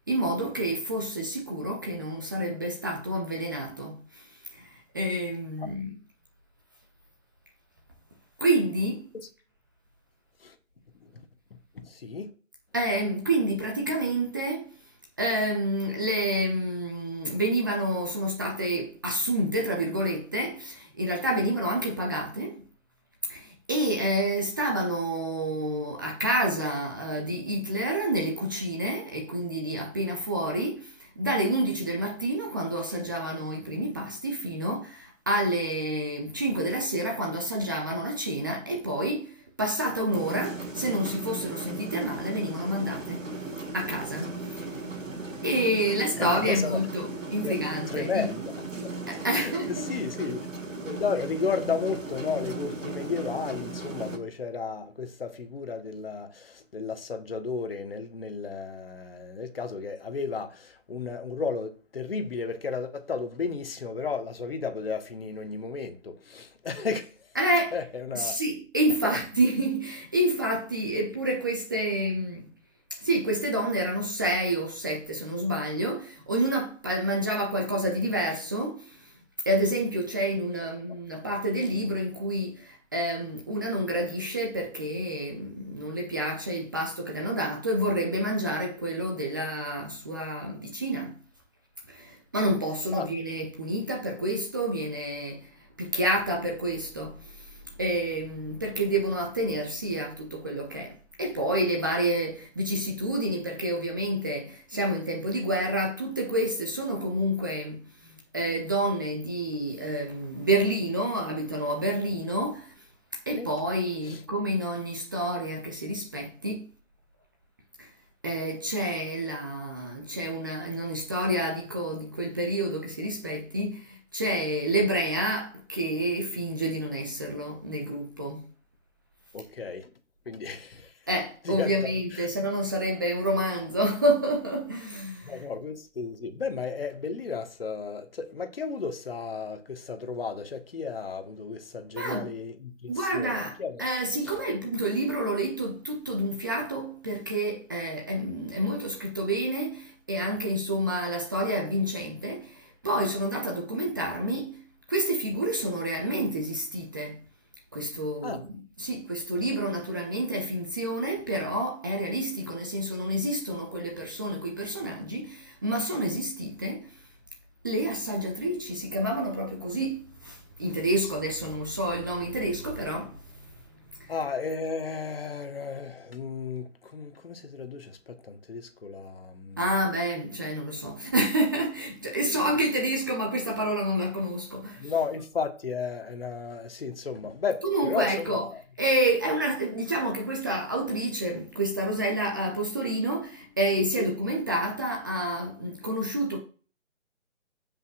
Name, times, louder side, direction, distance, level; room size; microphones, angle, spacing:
voice 1, 0.1-4.3 4.5-5.9 8.4-9.1 12.7-14.7 15.2-22.6 23.3-43.3 43.7-45.0 45.4-48.3 49.1-49.9 67.4-67.7 68.1-72.5 72.9-79.1 79.5-91.2 91.9-95.5 95.8-97.5 97.8-112.7 113.3-116.7 117.8-117.9 118.2-128.5 131.1-135.4 142.0-142.3 142.9-143.5 143.8-157.2 157.7-158.5 158.8-166.9 167.6-173.2 174.0-174.1 179.6-184.9 187.6-188.4 188.8-196.4, right 1 dB, 15° right, 0.7 m, -29 dB
voice 2, 11.7-12.3 46.2-46.8 47.4-47.5 47.9-48.9 49.3-50.5 50.8-67.3 67.7-68.4 92.9-93.1 113.4-113.5 114.0-114.2 129.3-129.9 130.2-130.9 131.4-132.3 135.2-143.8 144.2-144.4 158.2-158.4 174.1-179.7 182.2-182.6 184.8-188.6 194.0-194.1, left 5 dB, 45° left, 1.3 m, -33 dB
sound 1, 40.1-54.2, right 3 dB, 70° right, 2.0 m, -36 dB
15.5 x 5.4 x 2.5 m
figure-of-eight pair, 150°, 40 cm